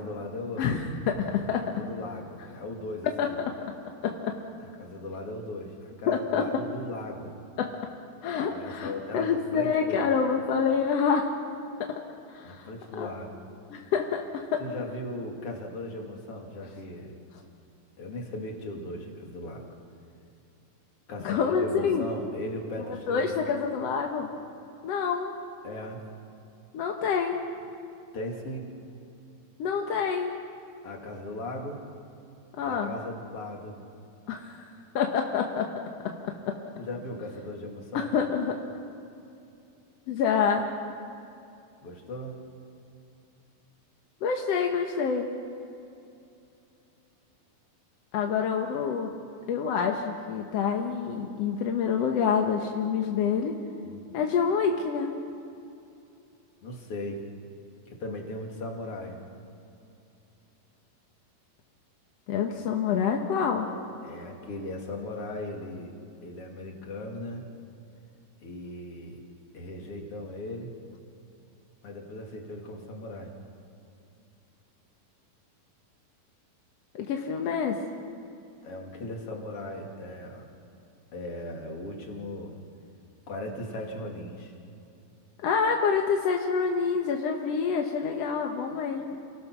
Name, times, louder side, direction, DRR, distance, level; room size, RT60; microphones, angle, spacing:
voice 1, 0.0-0.7 1.6-3.4 4.6-7.3 8.5-10.2 12.4-13.4 14.6-17.1 18.0-19.7 21.1-23.3 25.6-26.0 28.1-28.7 30.8-31.8 32.6-33.8 36.8-38.1 41.8-42.4 53.8-54.0 56.6-57.2 57.9-59.2 64.0-65.9 66.2-67.4 68.4-69.2 69.5-70.7 71.8-73.3 78.6-80.4 81.1-82.6 83.3-84.5, left 1 dB, 40° left, 1 dB, 3.1 m, -38 dB
voice 2, 0.6-1.9 3.2-3.6 4.0-4.4 6.1-6.5 7.6-7.8 8.2-11.3 11.8-12.0 12.3-12.7 13.0-13.1 13.7-14.6 21.2-22.0 23.1-24.3 24.8-25.3 26.7-27.4 29.6-30.3 32.6-32.9 34.3-34.6 34.9-35.7 36.0-36.6 37.9-38.6 40.1-40.7 44.2-45.3 48.1-49.1 49.5-53.6 54.1-55.1 62.3-63.7 76.9-77.8 85.4-89.2, left 6 dB, 60° left, 2 dB, 1.8 m, -27 dB
29.0 x 19.5 x 6.1 m, 2.7 s
omnidirectional pair, 4.1 m